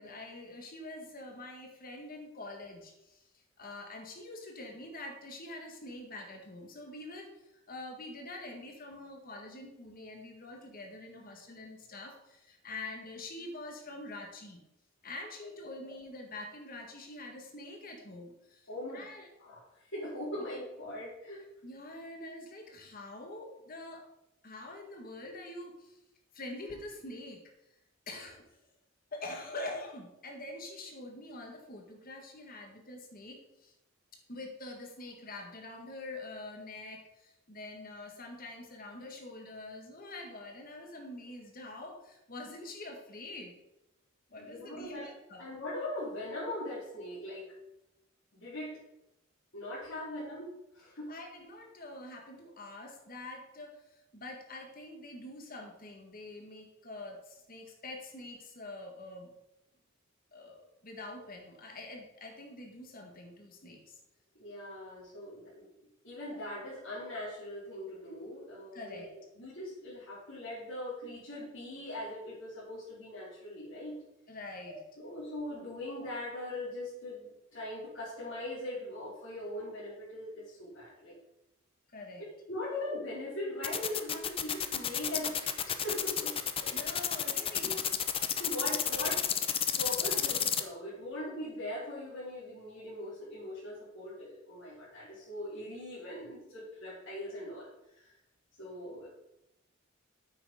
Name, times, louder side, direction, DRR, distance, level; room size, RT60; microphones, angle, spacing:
voice 1, 0.0-14.6 15.0-18.7 18.9-19.7 20.3-20.4 21.6-24.1 24.4-26.0 26.3-27.4 28.1-28.5 29.1-33.7 34.3-43.5 44.3-45.5 50.9-59.3 60.3-64.0 68.7-69.1 74.3-74.8 81.9-82.3 86.7-87.9, left 2 dB, 45° left, 2 dB, 1.8 m, -45 dB
voice 2, 18.7-19.0 19.4-21.4 44.4-45.1 45.4-47.5 48.3-48.7 49.5-51.1 64.4-65.7 66.0-69.0 69.4-74.0 74.7-81.1 82.5-86.3 86.6-87.1 87.6-87.8 88.4-89.2 89.8-97.7 98.0-98.1 98.6-99.1, left 1 dB, 70° left, -11 dB, 3.7 m, -41 dB
sound 1, 83.6-90.6, left 9 dB, 25° left, 0.5 m, -30 dB
8.6 x 6.1 x 5.1 m, 0.86 s
head